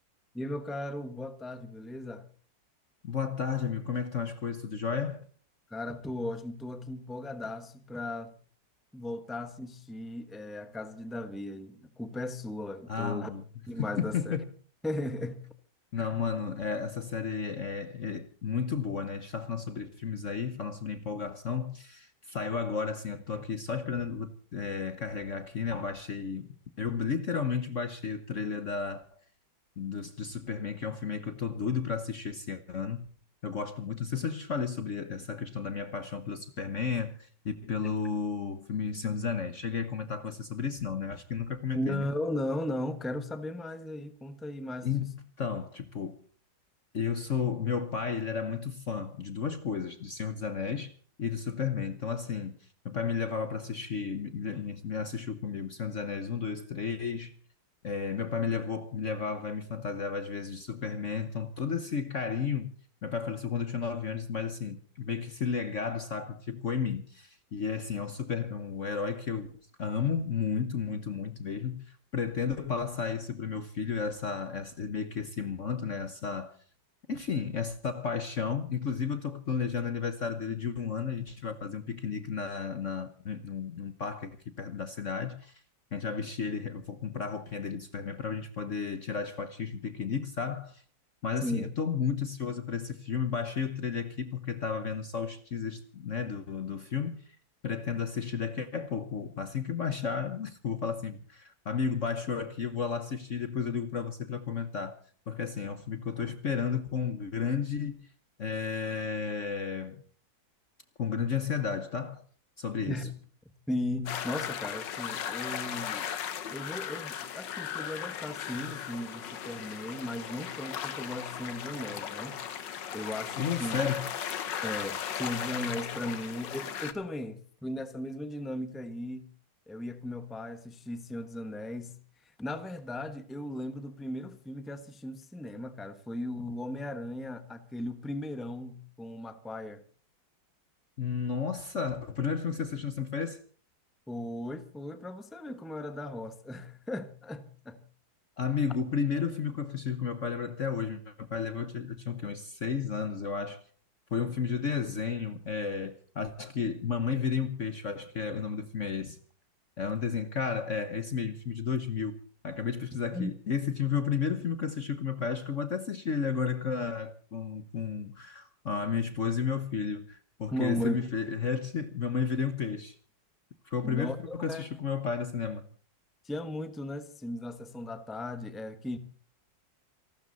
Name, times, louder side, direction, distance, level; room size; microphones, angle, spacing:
voice 1, 0.3-2.3 5.7-8.3 8.9-13.3 13.7-14.4 14.8-15.5 16.0-16.2 37.8-37.9 41.7-45.1 91.4-91.7 112.9-113.1 113.4-116.1 116.5-122.4 122.9-123.8 124.6-129.3 129.7-132.0 132.4-139.8 144.1-147.8 163.1-163.3 170.5-171.0 173.8-174.7 176.2-179.0, left 1 dB, ahead, 1.0 m, -37 dB
voice 2, 3.0-5.3 12.9-13.4 13.8-14.5 15.9-26.5 26.8-29.0 29.8-33.1 33.4-42.0 44.8-45.1 45.4-46.2 46.9-50.9 51.2-52.6 52.8-57.3 57.8-62.7 63.0-69.5 69.8-76.5 77.1-85.6 85.9-90.8 91.2-97.2 97.6-105.0 105.3-108.1 108.4-110.0 111.0-112.2 112.6-113.1 123.4-124.1 141.0-143.4 148.4-153.6 154.1-159.2 159.8-162.2 162.4-172.9 173.6-175.6, left 6 dB, 50° left, 1.1 m, -33 dB
sound 1, 114.1-126.9, left 9 dB, 70° left, 1.7 m, -37 dB
28.0 x 12.5 x 4.1 m
omnidirectional pair, 2.1 m